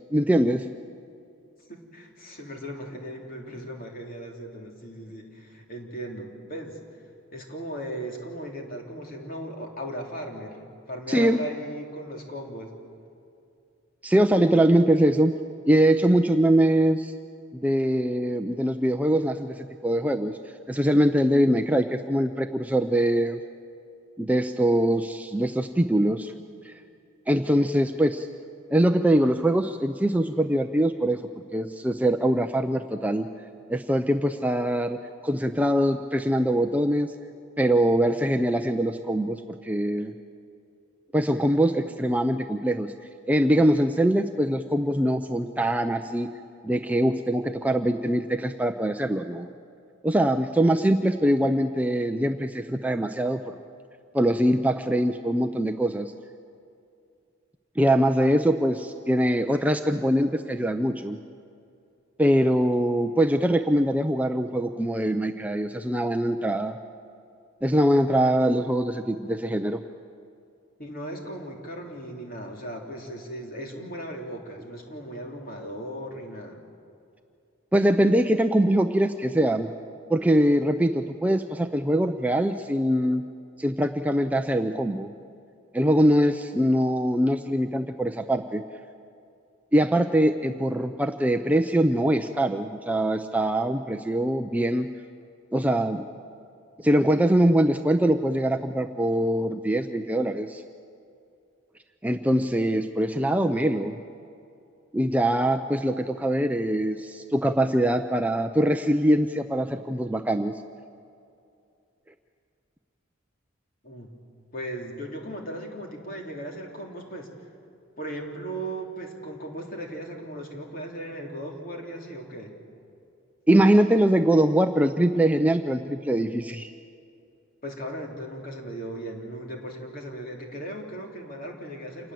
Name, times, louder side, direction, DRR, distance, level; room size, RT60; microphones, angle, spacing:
voice 1, 0.1-0.7 11.1-11.4 14.0-15.3 15.7-17.1 17.6-20.4 20.7-23.4 24.2-26.3 26.6-26.7 27.3-28.3 28.7-31.2 31.5-33.3 33.7-35.0 35.2-37.1 37.6-40.1 41.1-42.9 43.3-46.3 46.6-49.5 50.0-53.4 54.1-56.1 57.8-61.2 62.2-66.8 67.6-69.8 77.7-79.7 80.1-83.2 83.6-85.1 85.7-88.6 89.7-94.9 95.5-96.0 96.8-100.6 102.0-104.0 104.9-110.5 123.5-126.7, right 1 dB, 5° right, 6 dB, 0.5 m, -23 dB
voice 2, 1.7-6.8 7.3-12.7 70.8-76.6 113.8-114.1 114.5-117.3 118.0-122.5 127.6-132.1, right 1 dB, 40° left, 1 dB, 3.1 m, -37 dB
27.5 x 19.5 x 7.7 m, 2.5 s
head